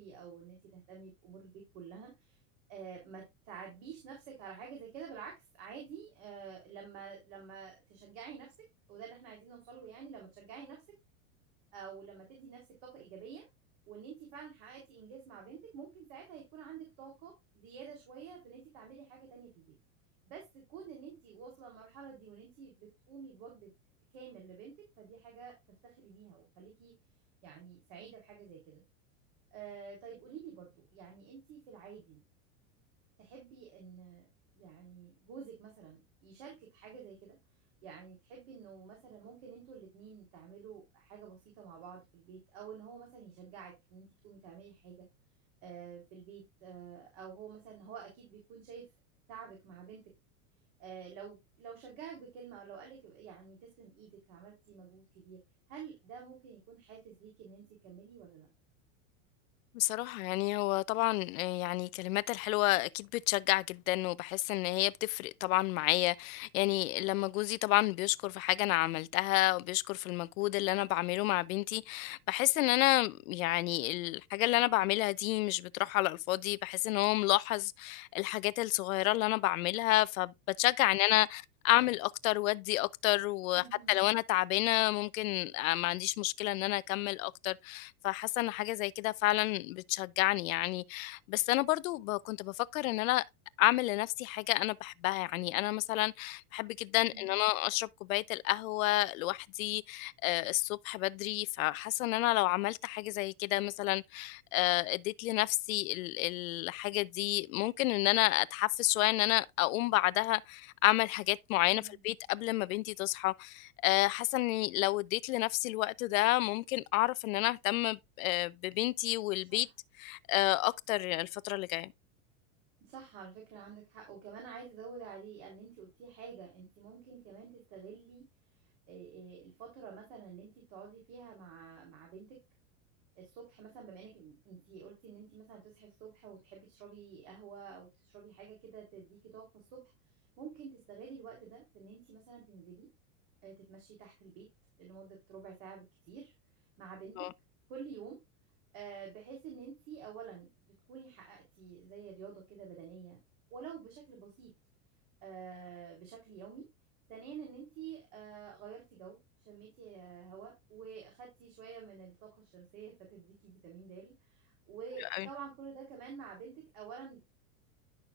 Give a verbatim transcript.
أو إن أنتِ تهتمي بأمور البيت كلّها، آآ ما تعاتبيش نَفْسِك على حاجة زي كده، بالعكس عادي آآ لمّا لمّا تشجّعي نَفْسِك وده اللي إحنا عايزين نوصل له يعني، لمّا تشجّعي نَفْسِك أو لمّا تدّي لنَفْسِك طاقة إيجابية وإن أنتِ فعلًا حققتِ إنجاز مع بنتِك، ممكن ساعتها يكون عندِك طاقة زيادة شوية في إن أنتِ تعملي حاجة تانية في البيت. بس كون إن أنتِ واصلة للمرحلة دي وإن أنتِ بتقومي بواجبِك كامل لبنتِك، فدي حاجة تفتخري بيها وتخلّيكِ يعني سعيدة بحاجة زي كده. آآ طيب قولي لي برضه، يعني أنتِ في العادي تحبّي إن يعني جوزِك مثلًا يشاركِك حاجة زي كده؟ يعني تحبّي إنه مثلًا ممكن أنتم الاتنين تعملوا حاجة بسيطة مع بعض في البيت، أو إن هو مثلًا يشجّعِك إن أنتِ تقومي تعملي حاجة آآ في البيت، آآ أو هو مثلًا هو أكيد بيكون شايف تعبِك مع بنتِك، آآ لو لو شجّعِك بكلمة أو لو قال لِك يعني تسلم إيدِك عملتِ مجهود كبير، هل ده ممكن يكون حافز ليكِ إن أنتِ تكمّلي والّا لأ؟ بصراحة يعني هو طبعًا آآ يعني الكلمات الحلوة أكيد بتشجّع جدًا، وباحس إن هي بتفرق طبعًا معايا، يعني لمّا جوزي طبعًا بيشكر في حاجة أنا عملتها، وبيشكر في المجهود اللي أنا باعمله مع بنتي، باحس إن أنا يعني الحاجة اللي أنا باعملها دي مش بتروح على الفاضي، باحس إن هو ملاحظ الحاجات الصغيرة اللي أنا باعملها، فباتشجّع إن أنا أعمل أكتر وأدّي أكتر، وحتى لو اهم. أنا تعبانة ممكن آآ ما عنديش مشكلة إن أنا أكمّل أكتر. فحاسة إن حاجة زي كده فعلًا بتشجعني يعني، بس أنا برضه ب كنت بافكر إن أنا أعمل لنفسي حاجة أنا باحبها، يعني أنا مثلًا باحب جدًا إن إمم. أنا أشرب كوباية القهوة لوحدي آآ الصبح بدري، فحاسة إن أنا لو عملت حاجة زي كده مثلًا آآ اديت لنفسي ال الحاجة دي، ممكن إن أنا أتحفز شوية إن أنا أقوم بعدها أعمل حاجات معينة في إمم. البيت قبل ما بنتي تصحى. آآ حاسة إني لو اديت لنفسي الوقت ده ممكن أعرف إن أنا أهتم ب آآ ببنتي صح. والبيت آآ أكتر الفترة اللي جاية. صح على فكرة عندِك حق، وكمان عايزة أزوّد عليه على اللي أنتِ قُلتيه حاجة، أنتِ ممكن كمان تستغلّي آآ آآ الفترة مثلًا اللي أنتِ بتقعدي فيها مع مع بنتِك الصبح مثلًا، بما إنِّك أنتِ قُلتِ إن أنتِ مثلًا تصحي الصبح وتحبي تشربي قهوة أو تشربي حاجة كده تدّيكِ طاقة الصبح، ممكن تستغلّي الوقت ده في إن أنتِ مثلًا تنزلي آآ تتمشّي تحت البيت لمدة ربع ساعة بالكتير مع بنتِك آه. كل يوم، آآ بحيث إن أنتِ أولًا بتكوني حققتِ زي رياضة كده بدنية ولو بشكل بسيط آآ بشكل يومي، ثانيًا إن أنتِ آآ غيّرتِ جو، شميتِ هوا، وأخدتِ شوية من الطاقة الشمسية فتدّيكِ فيتامين د، حلو أوي. وطبعًا كل ده كمان مع بنتِك أولًا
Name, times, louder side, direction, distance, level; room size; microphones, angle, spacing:
voice 1, 0.0-2.4 2.7-8.5 8.9-10.8 11.7-13.4 13.9-19.8 20.3-23.7 24.1-26.9 27.4-28.8 29.5-32.2 33.2-34.3 34.5-37.4 37.8-45.1 45.6-48.8 49.3-50.1 50.8-55.4 55.7-58.5 83.6-84.0 97.0-97.4 111.6-112.1 119.5-119.7 122.8-128.2 128.9-132.4 133.1-139.8 140.4-142.9 143.4-144.5 144.8-146.3 146.8-147.3 147.7-148.2 148.7-153.2 153.5-154.5 155.2-156.6 157.1-159.2 159.4-167.2, right 7 dB, 50° right, 3.4 m, -49 dB
voice 2, 59.7-93.2 93.6-119.7 120.0-121.9 147.2-147.3 165.1-165.3, left 19 dB, 75° left, 0.6 m, -30 dB
10.5 x 6.3 x 2.4 m
supercardioid pair, 150°, 42 cm